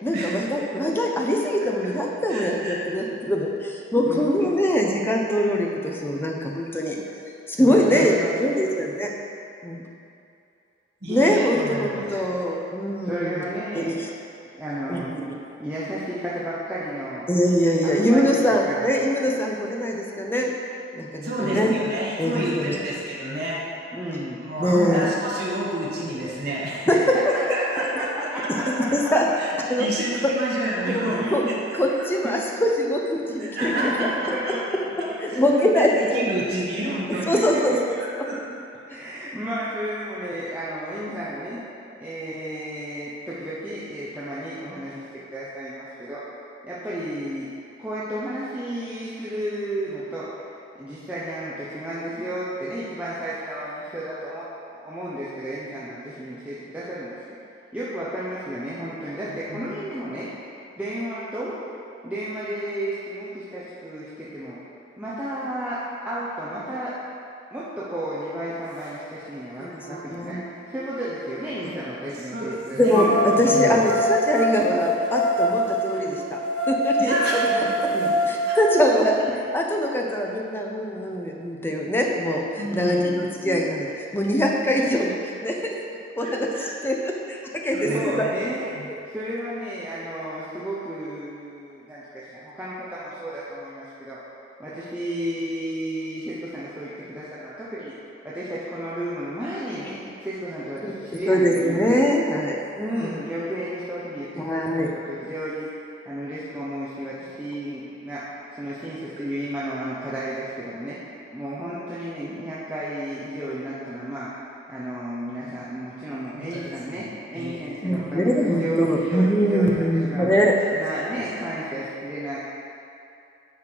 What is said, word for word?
なんか若い、若い、ありすぎてもね、何回もやってやってるやってるの。もうこのね、時間投与力とそのなんか本当に、すごいね、今、いいですよね。うん、ね、ほんとほんと。それがね、あの、優しい方ばっかりの。いやいやいや、ゆみのさん、ね、ゆみのさん来れないですかね。なんかそうですよね、いつも言ってるんですけどね。うん。もう、少し動くうちにですね。一緒に行きましょうよ。こっちも足腰動くうちにボケないできるうちに。そうそうそう。まあ、それでもね、あの、エミさんがね、えー、時々、えー、たまにお話ししてくださいますけど、やっぱり、こうやってお話しするのと、実際に会うのと違うんですよってね、一番最初の人だと思うんですけど、エミさんが私に教えてくださるんです。よくわかりますよね、本当に。だって、この辺でもね、電話と、電話ですごく親しくしてても、また会うと、また、もっとこう、にばい、さんばいの親しみが湧くじゃない。そういうことですよね、エミさんの私のケース。でも、私、あの、さちゃん以外は、あっと思った通りでした。さちゃんは、後の方はみんな、うんうんっていうね、もう、長年の付き合いがね、もうにひゃっかい以上、ね、お話してる。そうね、それはね、あの、すごく、なんですか、他の方もそうだと思いますけど、私、節子さんがそう言ってくださるのは、特に私たちこのルームの前にね、節子さんと私知り合いですね。うん、余計にそういうふうに言ってくださること、非常にあの嬉しく思うし、私がその親切という今の課題ですけどもね、もう本当にね、にひゃっかい以上になったのは、まあ、あの皆さん、もちろん、エイジさんね、エイジ先生のおかげで、非常に、非常に、非常に、まあね、感謝しきれない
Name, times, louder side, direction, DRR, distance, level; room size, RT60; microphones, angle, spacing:
voice 1, 0.0-7.0 7.5-9.1 9.6-9.8 11.1-13.4 13.7-13.9 14.9-15.0 17.3-20.5 20.9-21.7 22.2-22.8 24.6-25.1 26.9-27.0 28.7-29.2 29.7-29.9 30.2-30.3 30.8-31.0 31.3-31.4 31.8-33.7 34.0-34.1 35.2-36.2 37.3-38.3 69.6-70.4 72.0-72.1 72.8-76.4 76.7-77.9 78.3-79.1 79.5-85.7 86.2-86.5 86.8-86.9 87.6-87.9 100.8-100.9 101.3-102.6 103.0-103.1 104.4-104.9 117.8-120.5, equal, 15° left, 0 dB, 0.9 m, -23 dB
voice 2, 2.3-2.8 11.0-12.0 21.2-23.6 24.4-26.9 27.5-27.8 29.4-29.5 29.8-31.6 33.4-34.5 35.0-37.3 38.0-38.4 59.5-59.7 72.3-73.0 73.5-73.8 77.0-77.9 78.5-78.6 82.6-83.0 86.2-86.7 87.7-88.4 88.7-88.9 116.3-117.0 117.4-117.6 118.0-118.1 119.0-119.2 120.2-120.4 120.9-121.0, right 1 dB, 60° right, -7 dB, 1.9 m, -30 dB
voice 3, 4.0-4.3 7.6-8.4 13.0-13.9 14.6-15.1 15.6-17.3 17.8-18.9 19.3-19.5 21.4-21.8 23.9-24.4 24.8-25.1 26.9-28.0 28.3-28.9 31.1-31.3 33.6-33.8 34.3-34.6 37.1-37.6 38.8-41.6 42.0-45.0 45.3-46.2 46.6-47.5 47.8-50.4 50.8-54.5 54.7-57.3 57.7-60.3 60.8-61.6 62.0-64.6 65.0-66.9 67.5-73.2 73.7-73.8 77.5-77.6 77.9-78.2 79.3-79.4 82.6-83.3 87.8-88.7 89.1-94.2 94.6-97.9 98.2-102.0 102.7-105.7 106.0-108.2 108.6-111.0 111.3-114.3 114.7-120.4 120.7-122.4, right 1 dB, 10° right, -10 dB, 1.0 m, -32 dB
sound 1, 69.1-69.2 69.8-71.7 72.9-78.9, equal, 85° left, 1.7 m, -25 dB
9.9 x 5.9 x 4.6 m, 2.6 s
head